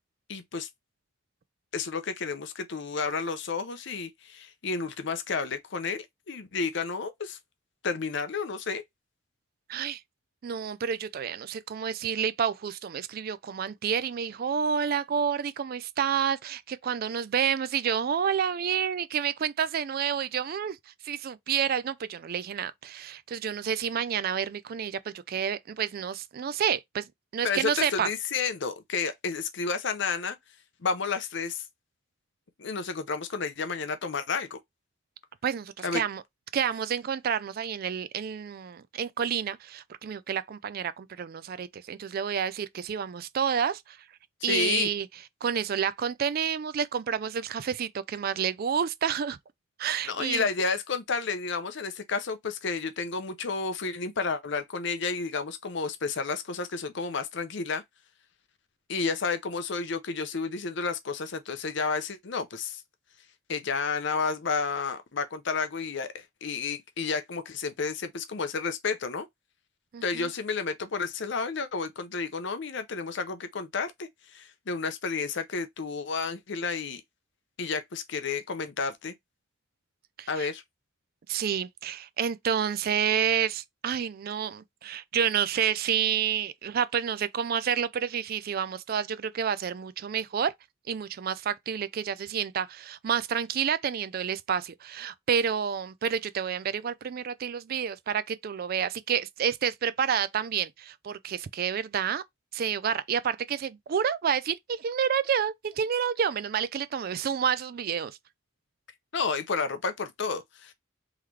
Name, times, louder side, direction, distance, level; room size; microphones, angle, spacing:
voice 1, 0.3-0.7 1.7-7.4 7.8-8.8 27.4-30.4 30.8-31.7 32.6-34.6 35.8-36.0 44.5-44.9 50.1-57.8 58.9-62.8 63.5-69.3 70.0-77.0 77.6-79.1 80.3-80.6 109.1-110.7, left 4 dB, 60° left, 0.6 m, -31 dB
voice 2, 9.7-10.0 10.4-20.8 21.0-27.1 27.3-28.1 35.4-36.2 36.5-44.0 44.4-45.1 45.4-49.4 49.8-50.5 69.9-70.3 80.2-80.5 81.3-90.5 90.9-102.2 102.5-108.2, right 7 dB, 45° right, 0.3 m, -29 dB
3.7 x 3.0 x 3.2 m
head